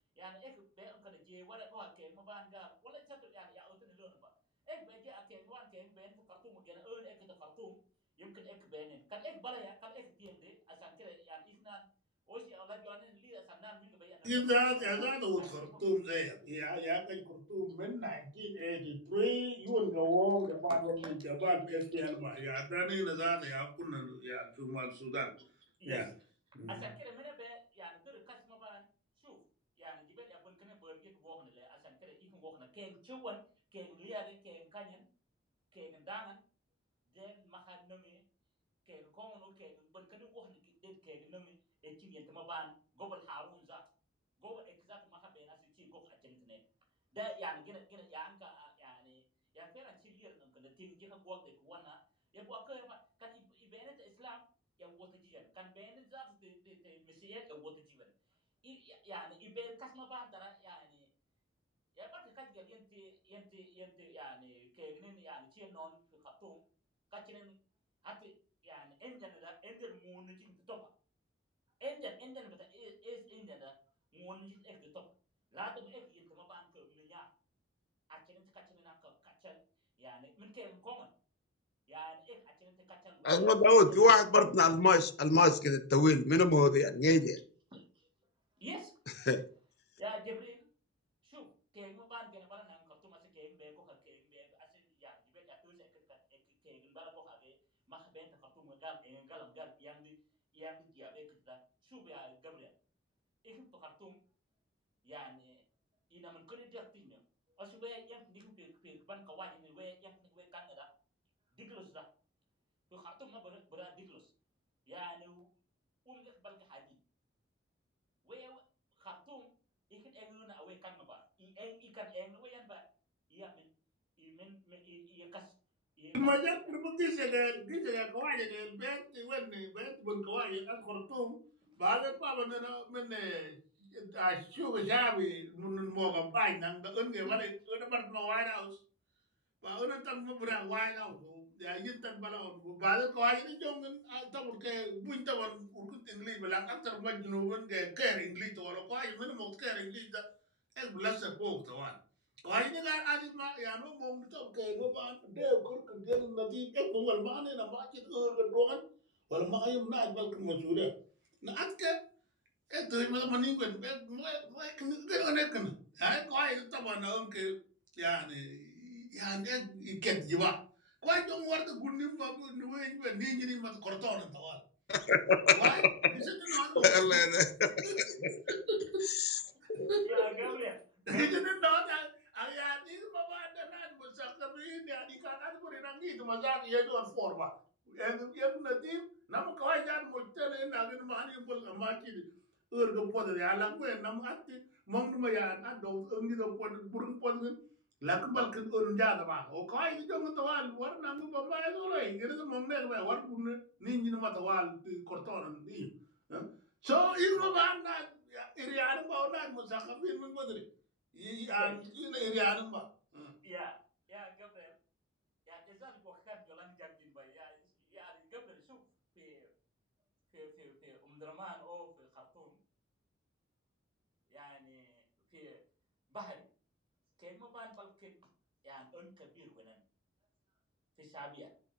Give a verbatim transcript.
yani e be on kada je wala ko ke ma ban ga wala chat yani ya utun lo ba e be je ake wan ke ben ko kartum gena earn e ka kartum yumkin ek benen kan ek bala ya kan ek tiende asan kire yani isnan osi awla jonen li asan nan min bayan ida ya da kartum zai ya ya kai kartum men nineteen eighty-three yun ga wo da ba da jabab F D L ma ya dane na za ya kunna ya Sumal Sudan ya asan kire men be yani dur kasma ban shuf yani jibel ya bun kana berge ko wona le asan kire ikon wona ken chuwan ken liade ken kanyen ken dangan den maha nami ke ko no ke ban kadu ko ni den ke nami e ci yent ma ban gobal harun za gobal exact maha be na ci ko a tin ne da yani gina gina ya anka yani ya fera ci liyar nan kan tin ji ka go de ko wana ya bo ka ba kan ibene ta islam ya wota ji kan bene za de de mesiyat ya wota ji ban yani ibe kasma ba dara yani ya ba ka ga yente yente yente yani ke gnin yani ci non khatum kacinen hati yani enjan da enjan mun ci top enjan enjan bata is enjan da mun ci ek top la to ek yit ma ban ko ni nya akinen ci kacinen ka kacal yani min ke common يعني ايه عشان انت كاتشن احمد داود في واحد برضنا الماس الماس كده الطويل من هو هذا يعني يجي يس يا جبريل شوف كيف ما بان كنا بان نان كتو ما سكين بيكو كين بيك أصل يا جبريل يا توزع كت كين بان بو هذا ما خبين تكتو مقال إن قال قال يعني يعني يا بيك كذا شوف يا جبريل إيه تكتو يعني إذا من كل جاتينه أشوف يا يعني نيجي بيك بيك بان كواي إنه ويا يعني ويا كان هذا ديكلوس ده تكتو ما بر برا ديكلوس يعني وملك بالك حديد ويا خاتم ikan enguna awe kan ba ikan enguna yan ba iya men men iya kas majak berbudi sedel di sedel kawaje del bet wenni bet bun kawaje kan khortum baale pa banana men a shu jabi mun mo ga pai nang da un ge wale da bar no white house ba un tan mo bra white house ya yin tan bala baale kawaje ni jong ta bur ke buin ta wan urkut ingli bala aktar majnu wan ge ker ingli to wala kawaje men mo ker ingli da el blasa ko to wan kawaje ni ga adit ma ya no mo to ke go ba de kur ke de na di ke mo wal ma ne na ma ci ur ga doan wala ma ayum na bal ko mo sude na akke e to ma ma ni ko be mo mo ke ni ke ne kan ha kawaje ta ba na on ke yani yani iket jiba why don't want to good name for the way you are ninging him at Corton and Tawal? Why? Is it not? Yeah, Gabriel. Isn't it not? I had this Mama and that was a community and he cannot put it on me to Mazaki or forward. And if you have nothing, Namakajan would tell him I'm in money for a market. Urgo for the Alaku and Namati, Mongmayan, and those only the Burun Poison. Lakbal kan urun jada ba o kai ni jong tawal war nangu baba ya solo e gere mo ne ba war kun ni ni ma tawal korton ni so ilmo ba na iriyan ba na mo sakafin mo bodri yi an ina iriyan ba ya ya Gabriel ya ezan ko kan jolan jangin ba ya ya Gabriel shuf fi fi fi fi umdurman او في الخرطوم يعني في بحري كيف ما بان بالكن يعني أن كبير ونن في شعبية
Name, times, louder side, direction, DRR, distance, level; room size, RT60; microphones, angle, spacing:
voice 1, 0.2-4.3 4.7-7.8 8.2-11.8 12.3-14.4 14.7-15.0 15.4-15.8 20.7-21.1 21.4-21.5 25.8-26.1 26.7-28.9 29.2-29.4 29.8-33.4 33.7-35.0 35.7-36.4 37.1-38.2 38.9-41.5 41.8-43.8 44.4-46.6 47.1-49.2 49.5-52.0 52.3-54.4 54.8-58.1 58.6-61.1 62.0-66.6 67.1-67.5 68.0-68.3 68.6-70.8 71.8-73.7 74.1-75.0 75.5-77.3 78.1-79.6 80.0-81.1 81.9-83.5 83.9-84.1 87.7-88.1 88.6-88.9 90.0-90.6 91.2-91.5 91.7-96.2 96.6-97.5 97.9-100.1 100.5-101.6 101.8-102.7 103.4-104.2 105.0-105.6 106.1-107.2 107.6-110.9 111.5-112.0 112.9-114.3 114.9-115.5 116.0-116.9 118.2-118.6 119.0-119.5 119.9-122.8 123.3-123.7 124.2-125.5 126.0-126.3 126.6-126.7 130.4-130.5 131.6-131.7 137.2-137.4 179.5-179.6 180.0-180.8 181.1-181.4 211.5-211.8 213.2-213.8 214.1-214.7 215.5-218.8 219.1-219.5 220.3-222.6 224.3-225.0 225.3-225.6 226.1-226.4 227.2-228.1 228.6-229.8 231.0-231.5, right 1 dB, 25° right, 0 dB, 3.3 m, -50 dB
voice 2, 14.2-25.3 25.8-26.0 26.5-26.7 126.1-131.4 131.8-133.6 133.9-138.7 139.6-150.2 150.8-151.9 152.4-158.8 159.3-160.9 161.4-162.0 162.7-167.5 168.0-170.5 171.0-174.6 175.5-177.2 177.8-177.9 178.5-179.0 179.9-180.2 181.1-182.1 182.3-187.5 187.9-189.0 189.3-192.2 192.7-194.6 194.9-197.5 198.0-205.9 206.3-206.4 206.8-210.6 211.1-212.8 213.1-213.3, right 1 dB, 60° right, 0 dB, 3.8 m, -35 dB
voice 3, 83.2-87.4 89.3-89.4 174.9-175.6 176.2-178.0 179.8-179.9, left 3 dB, 60° left, 10 dB, 0.9 m, -26 dB
10.0 x 5.3 x 4.6 m, 0.39 s
head